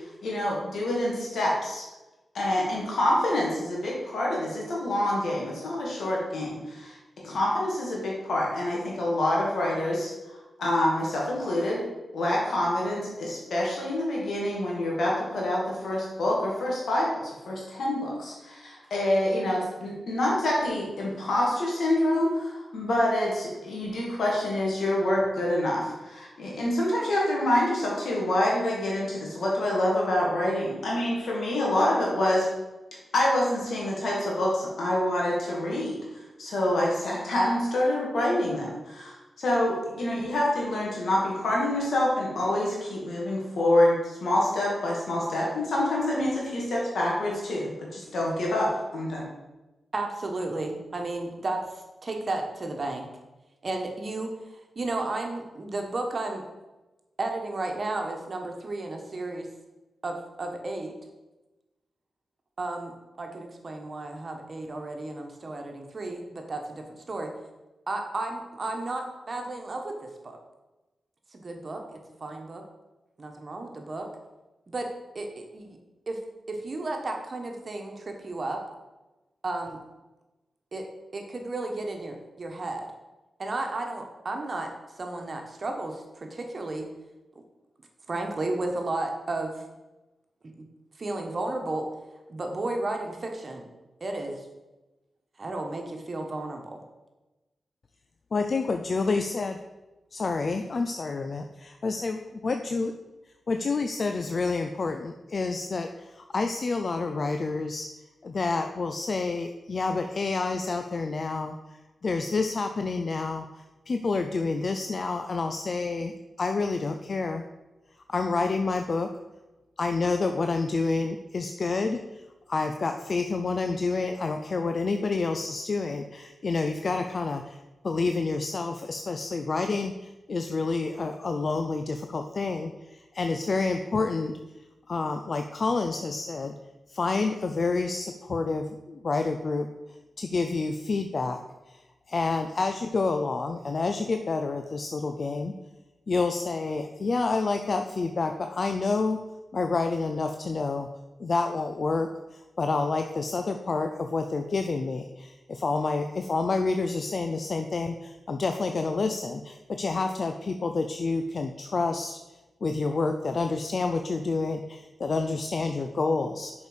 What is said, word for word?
You know, do it in steps. And, and confidence is a big part of this. It's a long game. It's not a short game. And confidence is a big part. And I think a lot of writers, um, myself included, lack confidence, especially in the beginning when you're about to put out the first book or first five books or first ten books. Uh, you know, it's n- not exactly imposter syndrome, but it's you do question, is your work good enough? A- And sometimes you have to remind yourself too, why did I get into this? What do I love about writing? I mean, for me, a lot of it was I wasn't seeing the types of books I wanted to read. So I sat down and started writing them. So, you know, you have to learn to not be hard on yourself and always keep moving forward, small step by small step. And sometimes that means a few steps backwards too, but just don't give up. I'm done. Absolutely. I mean, that's take that to the bank. And you, you know, I'm the book I'm editing right now is number three in a series of of eight. Um, I could explain why I have eight already and I'm still editing three, but that's a different story. I, I'm I'm not madly in love with this book. It's a good book. It's a fine book. Nothing wrong with the book. But it, it, if if you let that kind of thing trip you up, um, it it could really get in your your head. And I I don't I'm not someone that struggles particularly, frankly, with a lot of feeling vulnerable. But boy, writing fiction, it is that'll make you feel vulnerable. Well, I think what Julie said, sorry, I'm sorry, Ramit. I was saying what Ju, what Julie said is really important is that I see a lot of writers that will say, yeah, but A I is out there now. There's this happening now. People are doing this now. And I'll say, I really don't care. I'm writing my book. I know that what I'm doing is good. I've got faith in what I'm doing. I don't care what anybody else is doing. You know, you've got to kind of believe in yourself, especially writing is really a, a lonely, difficult thing. And it's very important, um, like Collins has said, find a very supportive writer group to give you feedback. And as you go along and as you get better at this little game, you'll say, yeah, I like that feedback, but I know my writing enough to know that won't work, but I'll like this other part of what they're giving me. If all my if all my readers are saying the same thing, I'm definitely going to listen. But you have to have people that you can trust with your work, that understand what you're doing, that understand your goals.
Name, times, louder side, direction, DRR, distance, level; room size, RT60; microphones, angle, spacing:
voice 1, 0.2-1.8 2.3-6.9 7.2-10.1 10.6-11.8 12.1-32.5 33.1-36.0 36.4-49.3, left 1 dB, 75° left, -3 dB, 2.5 m, -26 dB
voice 2, 49.9-53.1 53.6-56.4 57.2-59.5 60.0-60.9 62.6-67.3 67.9-70.4 71.3-72.6 73.2-74.1 74.7-74.9 75.1-75.8 76.1-76.2 76.5-78.6 79.4-79.8 80.7-80.9 81.1-82.9 83.4-84.7 85.0-86.9 88.1-89.6 90.4-90.5 91.0-91.9 92.3-93.7 94.0-94.5 95.4-96.8, right 2 dB, 55° right, 3 dB, 1.4 m, -33 dB
voice 3, 98.3-99.6 100.1-102.9 103.5-107.9 108.2-117.4 118.1-119.1 119.8-122.2 122.5-134.4 134.9-136.6 136.9-139.7 140.2-141.4 141.7-141.8 142.1-145.5 146.1-149.2 149.5-150.9 151.2-166.5, left 3 dB, 60° left, 6 dB, 0.4 m, -29 dB
6.6 x 5.0 x 4.9 m, 1.1 s
cardioid pair, 45°, 0 cm